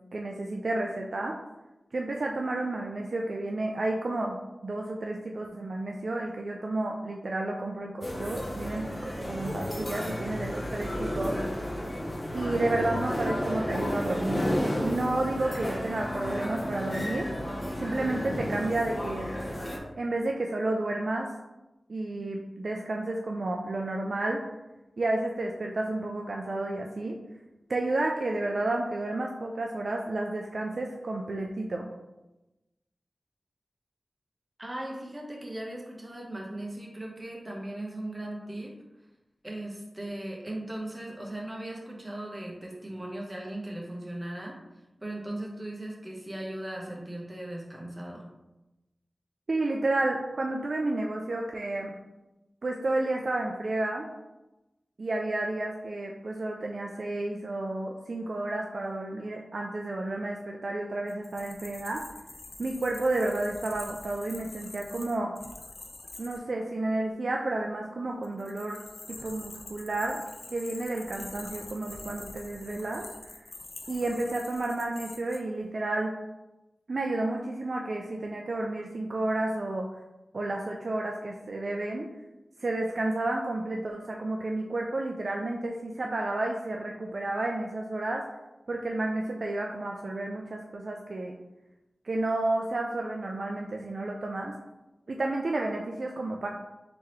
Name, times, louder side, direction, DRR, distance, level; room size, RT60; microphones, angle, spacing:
voice 1, 0.1-1.3 1.9-4.4 4.6-11.4 12.3-14.4 14.8-17.3 17.8-19.3 20.0-21.3 21.9-24.4 25.0-27.2 27.7-31.9 49.5-51.9 52.6-54.1 55.0-62.0 62.6-65.3 66.2-68.8 69.1-70.2 70.5-73.0 73.9-76.1 76.9-79.9 80.3-82.1 82.6-88.2 88.7-91.4 92.0-94.5 95.1-96.5, right 2 dB, 70° right, 0 dB, 0.3 m, -31 dB
sound 1, 8.0-19.8, equal, 30° left, 0.7 m, -32 dB
voice 2, 34.6-38.7 39.4-44.5 45.0-48.3, right 1 dB, 30° right, -1 dB, 1.0 m, -38 dB
sound 2, 61.1-66.4 68.2-75.4, left 2 dB, 65° left, 0.5 m, -45 dB
3.5 x 2.9 x 3.1 m, 1.0 s
cardioid pair, 40°, 0 cm